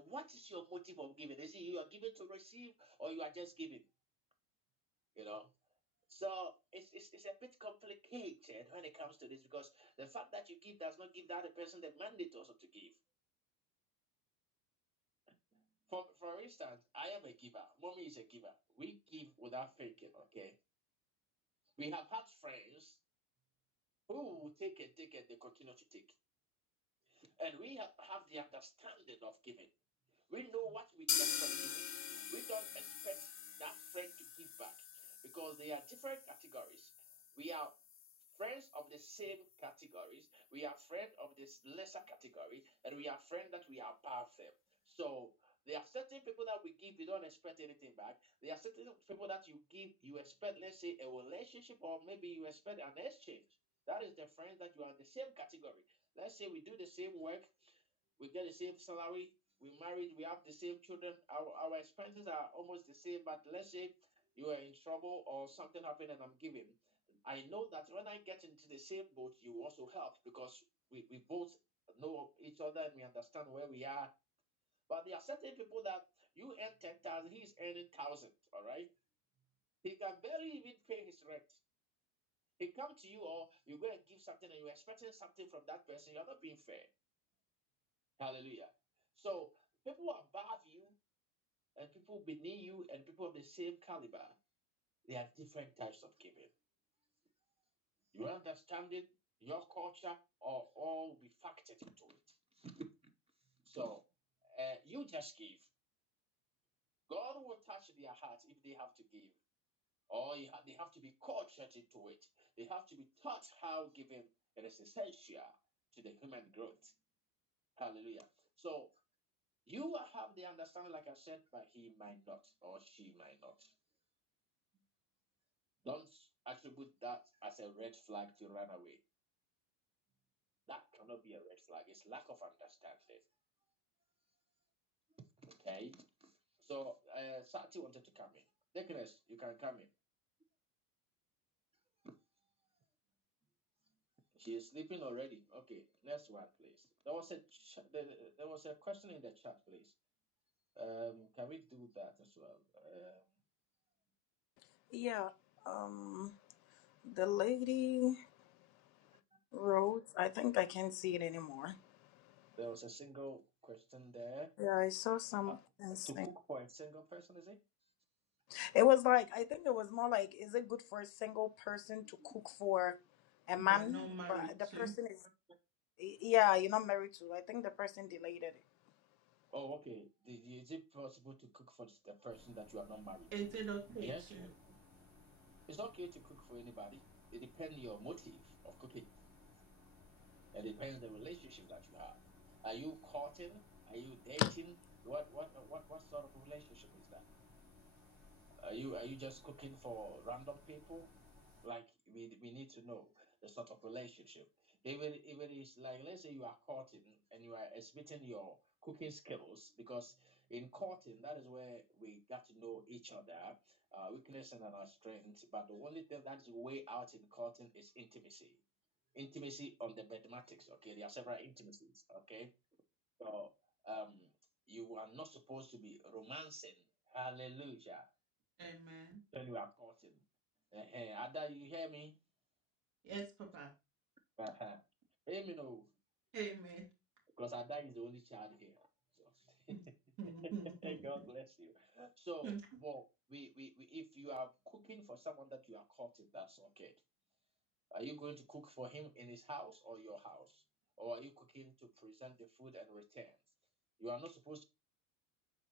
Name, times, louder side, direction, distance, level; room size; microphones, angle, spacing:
voice 1, 0.0-3.8 5.2-5.5 6.1-12.9 15.3-15.4 15.9-20.5 21.8-23.0 24.1-26.0 27.1-29.7 30.3-31.8 32.1-33.3 33.6-36.9 37.4-37.7 38.4-44.5 44.9-53.4 53.9-55.8 56.2-57.8 58.2-59.3 59.6-63.9 64.4-66.7 67.1-70.6 70.9-71.6 71.9-74.1 74.9-78.9 79.8-81.6 82.6-86.9 88.2-88.7 89.2-89.5 89.9-90.9 91.8-94.3 95.1-96.5 98.1-99.1 99.4-102.2 102.6-102.9 103.7-104.0 104.4-105.7 107.1-109.3 110.1-114.3 114.6-115.5 115.9-116.9 117.8-118.3 118.6-118.9 119.7-123.7 125.8-129.0 130.7-133.2 135.4-136.3 136.6-138.4 138.7-139.9 142.0-142.1 144.3-149.9 150.8-153.2 162.6-164.5 165.5-165.6 165.9-167.6 172.2-172.3 175.5-175.6 178.1-178.2 179.5-183.3 184.0-184.8 185.7-187.0 187.3-189.1 190.5-192.2 192.5-193.6 193.9-194.7 195.0-197.2 198.6-201.1 201.6-208.6 208.8-218.6 219.1-222.5 223.2-223.5 223.8-224.3 224.7-228.1 229.3-230.1 230.7-232.2 234.4-234.8 235.3-235.9 237.4-238.9 239.2-239.5 240.8-242.6 242.8-243.0 243.3-246.9 247.9-250.6 251.0-253.4 254.0-254.6, right 1 dB, 15° right, 0.7 m, -49 dB
sound 1, 31.1-38.8 39.1-39.2 39.5-39.6 40.0-40.1, left 8 dB, 30° left, 0.9 m, -44 dB
voice 2, 154.9-155.3 155.6-156.3 157.0-158.3 159.5-161.8 164.6-165.6 165.8-166.3 168.5-173.0 173.5-175.1 176.0-178.5 194.4-194.5, left 16 dB, 60° left, 0.7 m, -35 dB
voice 3, 173.6-175.0 183.3-184.5 228.6-229.2 233.0-233.7 236.3-236.9 239.7-239.8 240.2-241.0 242.4-242.6, right 5 dB, 60° right, 2.6 m, -45 dB
sound 2, 182.3-201.7, left 3 dB, 5° left, 4.6 m, -63 dB
9.1 x 4.1 x 2.8 m
supercardioid pair, 110°, 46 cm